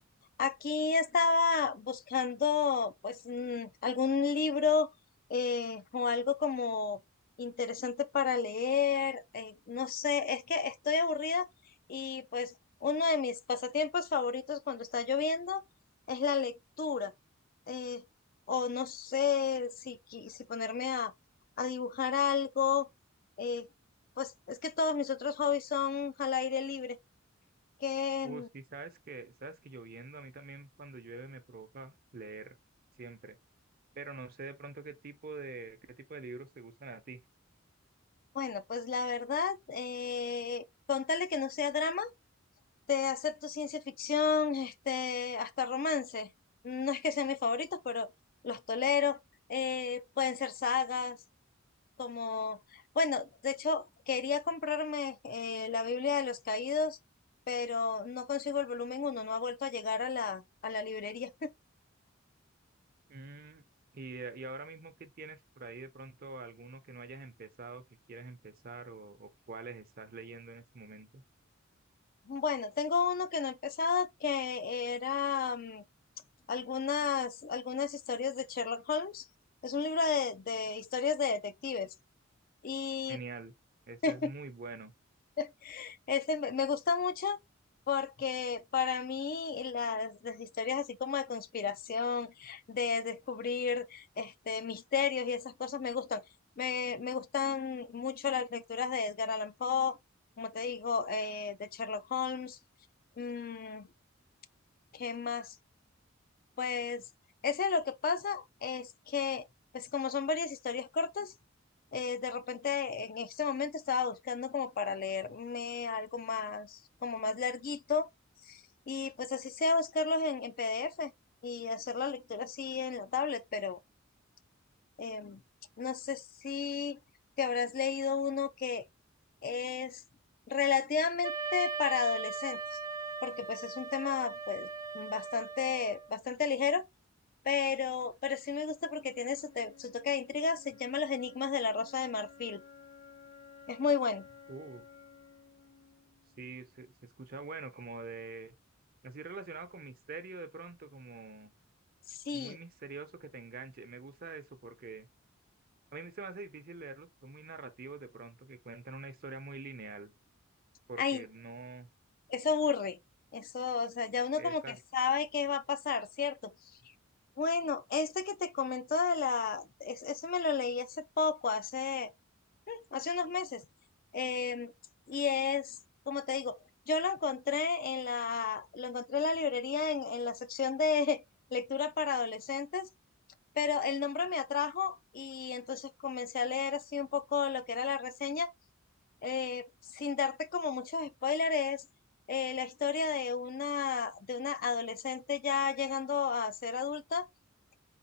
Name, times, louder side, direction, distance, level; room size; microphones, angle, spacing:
voice 1, 0.4-4.9 5.3-7.0 7.4-11.5 11.9-12.5 12.8-15.6 16.1-17.1 17.7-18.0 18.5-21.1 21.6-22.9 23.4-23.7 24.2-27.0 27.8-28.5 38.3-42.1 42.9-46.3 46.6-48.1 48.4-49.2 49.5-51.2 52.0-57.0 57.5-61.5 72.3-75.8 76.5-79.2 79.6-81.9 82.6-83.2 84.0-84.3 85.4-87.4 87.9-96.2 96.6-100.0 100.4-102.6 103.2-103.9 104.9-105.5 106.6-107.0 107.4-109.4 109.7-111.3 111.9-118.1 118.5-118.6 118.9-121.1 121.4-123.8 125.0-125.4 125.8-127.0 127.4-128.8 129.4-130.0 130.5-132.8 133.2-134.7 134.9-136.8 137.4-142.6 143.7-144.3 152.1-152.6 161.0-161.2 162.3-163.0 163.3-166.5 167.4-170.9 171.2-172.1 172.7-173.7 174.1-174.7 175.1-175.8 176.1-176.6 176.9-181.2 181.5-182.9 183.6-188.5 189.2-191.8 192.3-197.3, left 5 dB, 45° left, 0.4 m, -32 dB
voice 2, 28.2-32.6 33.0-33.4 34.0-37.2 63.1-63.6 63.9-67.8 68.1-71.2 83.1-83.5 83.9-84.9 144.5-144.9 146.4-148.5 149.0-151.5 152.3-155.1 155.9-160.1 160.9-161.9 164.3-164.7, right 3 dB, 50° right, 0.7 m, -45 dB
Wind instrument woodwind instrument, 131.2-136.1, right 4 dB, 20° right, 0.3 m, -39 dB
Wind instrument woodwind instrument 2, 138.8-146.8, left 6 dB, 80° left, 2.1 m, -56 dB
4.0 x 2.5 x 4.1 m
head